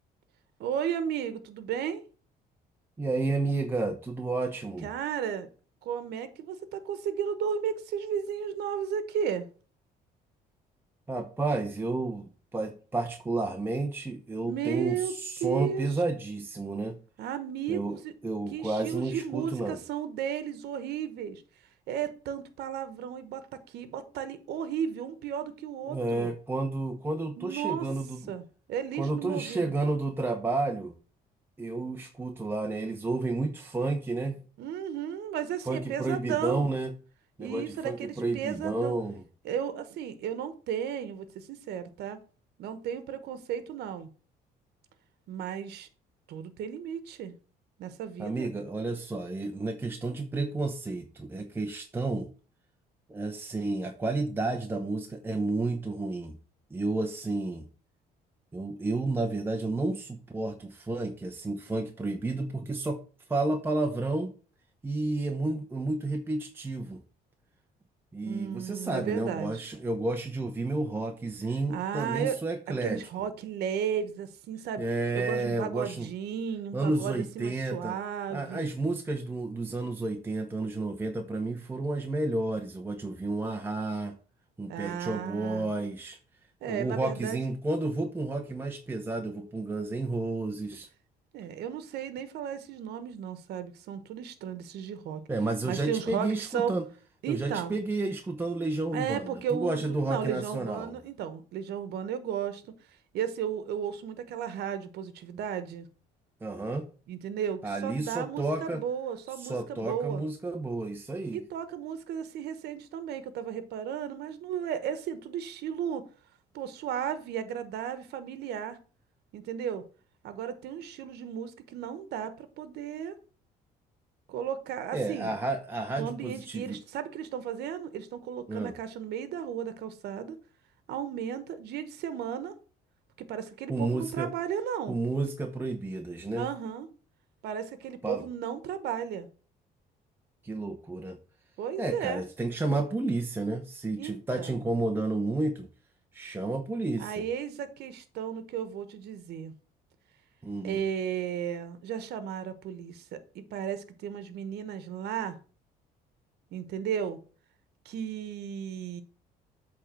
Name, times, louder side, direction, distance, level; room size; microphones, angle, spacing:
voice 1, 0.6-2.0 4.8-5.5 5.8-9.5 14.4-15.1 15.4-15.9 17.2-18.1 18.5-21.4 21.9-26.3 27.4-27.9 28.3-29.6 34.6-36.7 37.4-38.9 39.4-42.2 42.6-44.1 45.3-45.9 46.3-47.4 47.8-48.5 68.2-69.5 71.7-72.4 72.8-74.8 75.1-78.6 84.7-85.7 86.6-87.4 91.3-95.2 95.6-96.3 96.5-96.8 97.2-97.8 98.9-102.7 103.1-105.9 107.1-110.2 111.3-116.0 116.5-118.8 119.3-119.8 120.2-123.2 124.3-125.3 126.0-130.4 130.9-132.5 133.2-135.0 136.3-136.9 137.4-139.3 141.6-142.2 144.0-144.6 147.0-149.5 150.6-155.4 156.5-157.2 157.8-159.0, right 8 dB, 75° right, 1.1 m, -34 dB
voice 2, 3.0-4.9 11.1-17.0 17.7-19.8 25.9-28.3 29.0-31.0 31.6-34.4 35.7-36.9 37.4-39.2 48.2-52.3 53.1-56.3 56.7-57.7 58.5-63.0 63.3-64.3 64.8-67.0 68.1-73.0 74.8-76.1 76.7-78.0 78.3-84.2 84.6-86.2 86.6-90.9 95.3-96.9 97.3-100.9 106.4-106.9 107.6-108.8 109.4-111.4 124.9-126.8 128.5-128.7 133.7-134.3 134.9-136.5 138.0-138.2 140.4-141.2 141.8-145.7 146.1-147.2 150.4-150.8, right 2 dB, 15° right, 0.8 m, -31 dB
8.2 x 3.6 x 6.1 m
cardioid pair, 110°, 17 cm